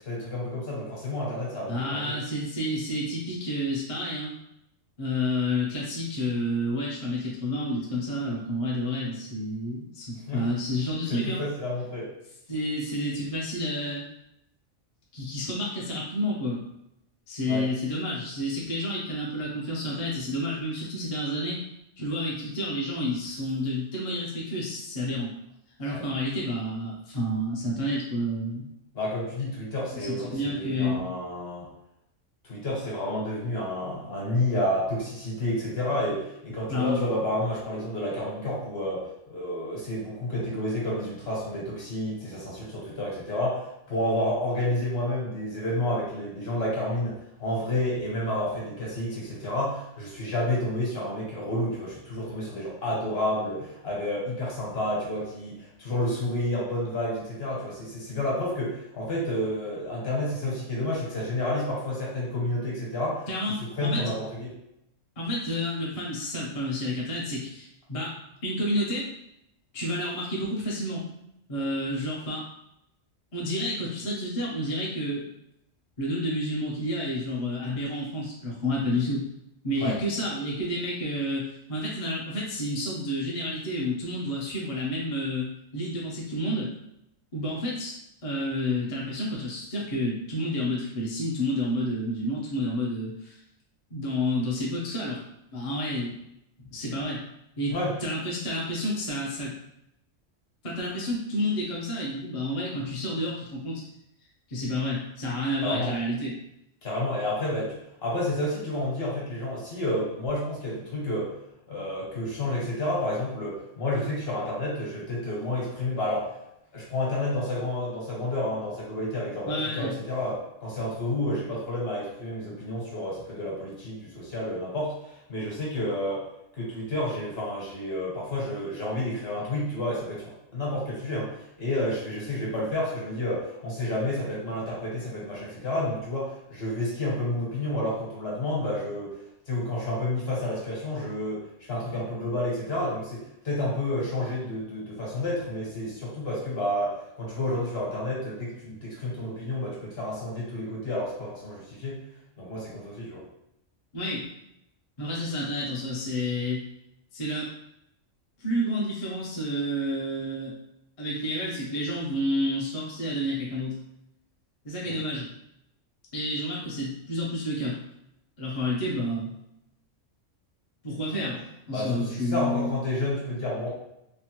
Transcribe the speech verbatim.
C'est des trucs un peu comme ça, donc forcément internet ça a beaucoup Ah, évolué. c'est c'est- c'est typique, euh, c'est pareil, hein. Euh, classique, euh, ouais, je fais un mètre quatre-vingts ou des trucs comme ça, alors qu'en vrai, de vrai, bah, c'est c'est enfin, c'est ce genre de C'est truc, plus hein. facile à montrer. C'est c'est des trucs faciles euh, qui, qui se remarquent assez rapidement, quoi. C'est Ouais. c'est dommage. C'est c'est que les gens, ils prennent un peu la confiance sur Internet et c'est dommage, même surtout ces dernières années. Tu le vois avec Twitter, les gens, ils sont devenus tellement irrespectueux, c'est aberrant. Alors qu'en Ouais. réalité, bah, enfin, c'est Internet, quoi. Bah, comme tu dis, Twitter On c'est sait très aussi bien devenu que. un, Twitter, c'est vraiment devenu un, un nid à toxicité, et cetera. Et, et quand tu Ah regardes, tu ouais. vois, bah, par exemple, moi je prends l'exemple de la quarante Corp où euh, euh, c'est beaucoup catégorisé comme les ultras sont des toxiques, et ça s'insulte sur Twitter, et cetera. Pour avoir organisé moi-même des événements avec les, des gens de la Carmine en vrai et même avoir fait des K C X, et cetera, je suis jamais tombé sur un mec relou, tu vois. Je suis toujours tombé sur des gens adorables, avec, euh, hyper sympas, tu vois, qui toujours le sourire, bonne vibe, et cetera. Tu vois, c'est c'est- c'est bien la preuve que en fait, euh, Internet, c'est ça aussi qui est dommage, c'est que ça généralise parfois certaines communautés, et cetera, qui Clairement, se en prennent pour fait, n'importe qui. En fait, euh, le problème, c'est ça le problème aussi avec Internet, c'est que bah, une communauté, tu vas la remarquer beaucoup plus facilement. Euh, genre, enfin, on dirait, quand tu serais sur Twitter, on dirait que le nombre de musulmans qu'il y a est genre euh, aberrant en France, alors qu'en vrai, pas du tout. Mais il n'y a Ouais, que ça, il n'y a que des mecs. euh, En fait, on a- en fait, c'est une sorte de généralité où tout le monde doit suivre la même euh, ligne de pensée que tout le monde. Où bah, en fait, euh, t'as l'impression quand tu vas sur Twitter que tout le monde est en mode Palestine, tout le monde est en mode euh, musulman, tout le monde est en mode. euh, dans, dans ses potes, tout ça. Alors, bah, en vrai, c'est pas vrai. Et ouais, t'as l'impression, t'as l'impression que ça, ça. Enfin, t'as l'impression que tout le monde est comme ça. Et du coup, bah, en vrai, quand tu sors dehors, tu te rends compte que c'est pas vrai. Ça n'a rien à voir avec la carrément. réalité. Carrément. Et après, bah, tu- après c'est ça aussi, tu vois, on dit en fait les gens aussi, euh, moi je pense qu'il y a des trucs euh, euh, que je change, et cetera. Par exemple, euh, moi je sais que sur Internet, je vais peut-être euh, moins exprimer. Bah, alors, je prends Internet dans sa, grand- dans sa grandeur, hein, dans sa globalité avec genre, Ouais, bah, Twitter, ouais. et cetera. Quand c'est entre vous, euh, j'ai pas de problème à exprimer mes opinions sur euh, ça peut être de la politique, du social, euh, n'importe. Mais je sais que, euh, que Twitter, j'ai, enfin, j'ai, euh, parfois je- j'ai envie d'écrire un tweet, tu vois, et ça peut être sur n'importe quel sujet, hein. Et euh, je, je sais que je vais pas le faire parce que je me dis, euh, on sait jamais, ça peut être mal interprété, ça peut être machin, et cetera. Donc tu vois, je vesquis un peu mon opinion, alors quand on me la demande, bah, je, tu sais, ou quand je suis un peu mis face à la situation, je, je fais un truc un peu global, et cetera. Donc c'est peut-être un peu changé de, de- de façon d'être, mais c'est surtout parce que bah, quand tu vois aujourd'hui sur Internet, dès que tu t'exprimes ton opinion, bah, tu peux te faire incendier de tous les côtés, alors c'est pas forcément justifié. Donc moi c'est comme ça aussi, tu vois. Oui. En vrai, ça, c'est Internet en soi. C'est. C'est la plus grande différence euh, avec les réels, c'est que les gens vont se forcer à devenir quelqu'un d'autre. C'est ça qui est Mm. dommage. Et je remarque que c'est de plus en plus le cas. Alors qu'en réalité, bah, pourquoi faire en Bah soi c'est c'est ça, encore tu... quand t'es jeune, tu peux te dire, bon.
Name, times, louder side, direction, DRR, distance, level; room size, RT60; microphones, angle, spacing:
voice 1, 0.1-2.1 10.3-10.5 11.1-12.1 17.5-17.7 25.9-26.0 28.9-31.7 32.4-43.6 43.9-63.2 63.8-64.5 79.8-79.9 97.7-97.9 105.6-105.9 106.8-111.3 111.7-116.2 116.7-126.2 126.6-131.3 131.6-139.1 139.5-146.9 147.2-152.0 152.4-153.2 164.8-165.0 170.9-171.3 171.7-173.7, left 1 dB, 55° left, -5 dB, 1.2 m, -30 dB
voice 2, 1.7-4.3 5.0-11.4 12.5-14.0 15.1-16.6 17.3-21.6 22.0-25.4 25.8-28.7 30.1-31.1 36.7-37.0 63.3-64.1 65.2-68.1 68.4-69.1 69.7-71.0 71.5-72.4 73.3-75.2 76.0-79.2 79.6-85.5 85.7-86.7 87.3-88.0 88.2-93.4 93.9-95.2 95.5-96.2 96.7-97.2 97.6-97.7 98.0-99.5 100.6-103.8 104.5-106.3 119.5-120.0 153.9-154.3 155.0-156.6 157.1-157.5 158.4-160.5 161.0-163.8 164.6-165.3 166.1-167.8 168.4-169.3 170.8-172.8, left 1 dB, 40° left, -4 dB, 0.5 m, -30 dB
3.1 x 2.1 x 2.9 m, 0.81 s
omnidirectional pair, 1.3 m